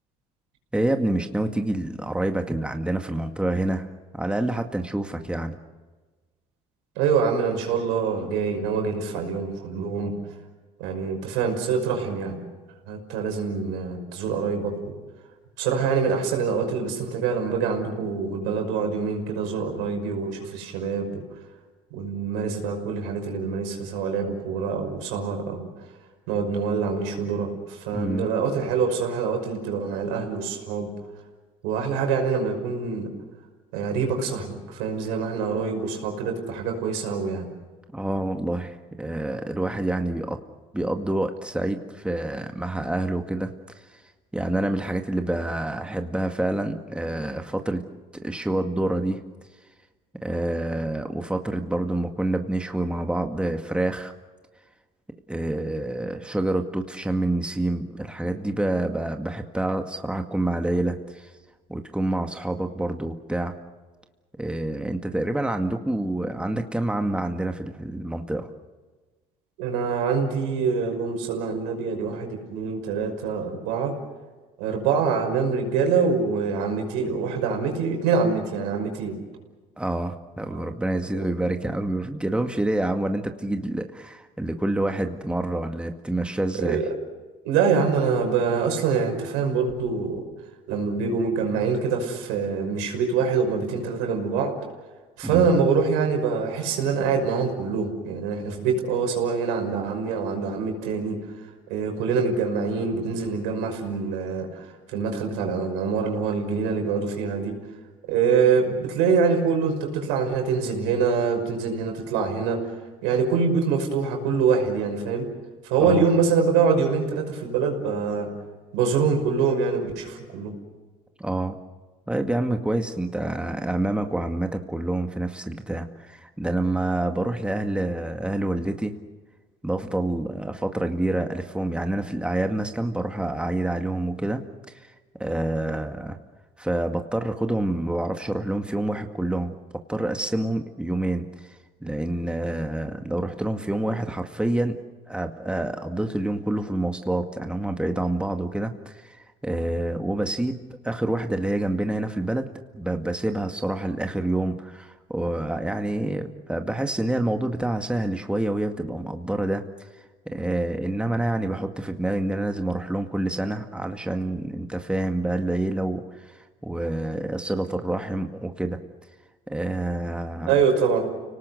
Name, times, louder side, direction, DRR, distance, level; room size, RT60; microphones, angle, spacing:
voice 1, 0.7-5.6 27.9-28.3 37.9-40.4 40.7-44.0 44.3-47.9 48.1-49.2 50.2-54.1 55.3-61.3 61.7-63.6 64.4-68.5 79.8-86.8 95.2-95.5 115.9-116.1 121.2-121.6 122.1-128.9 129.6-134.9 135.2-136.2 136.6-144.8 145.1-168.8 169.5-170.5, right 1 dB, 5° right, 5 dB, 2.1 m, -27 dB
voice 2, 7.0-10.1 10.8-12.4 12.9-15.0 15.6-21.2 21.9-25.7 26.3-30.9 31.6-33.1 33.7-37.5 69.6-73.9 74.6-79.2 80.5-80.7 81.1-81.2 86.6-86.9 87.4-90.2 90.7-94.5 95.2-101.2 101.7-107.5 108.1-112.6 113.0-115.3 115.6-118.3 118.7-120.5 170.5-171.1, right 5 dB, 80° right, 3 dB, 5.8 m, -25 dB
30.0 x 19.0 x 8.0 m, 1.3 s
supercardioid pair, 75°, 18 cm